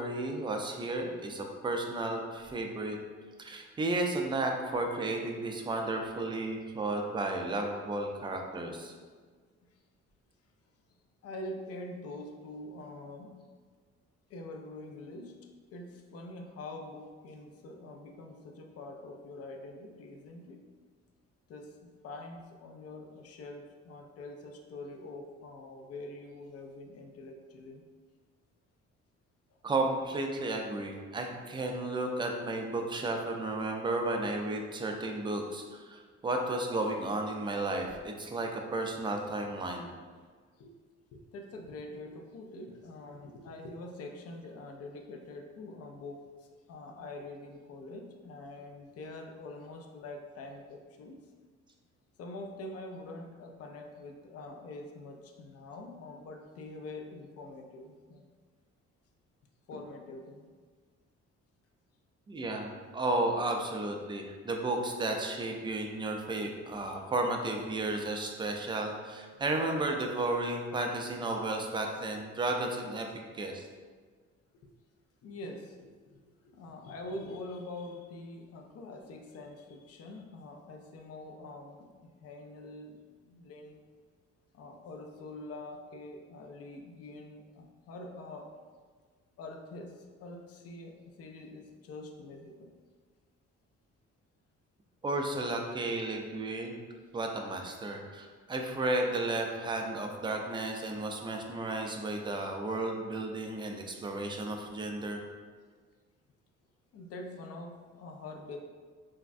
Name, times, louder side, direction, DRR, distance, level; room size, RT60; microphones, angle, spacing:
voice 1, 0.0-3.0 3.4-8.9 29.6-39.9 62.3-73.1 73.3-73.7 95.0-96.7 97.1-105.2, right 2 dB, 15° right, 2 dB, 0.3 m, -33 dB
voice 2, 10.9-13.4 14.3-15.4 15.7-20.6 21.5-27.8 29.5-29.6 40.6-40.7 41.1-51.2 52.2-58.2 59.7-60.5 74.6-74.7 75.2-83.8 84.5-88.5 89.4-92.7 106.9-108.6, left 2 dB, 55° left, 3 dB, 0.5 m, -45 dB
3.4 x 2.1 x 2.4 m, 1.5 s
cardioid pair, 90°, 30 cm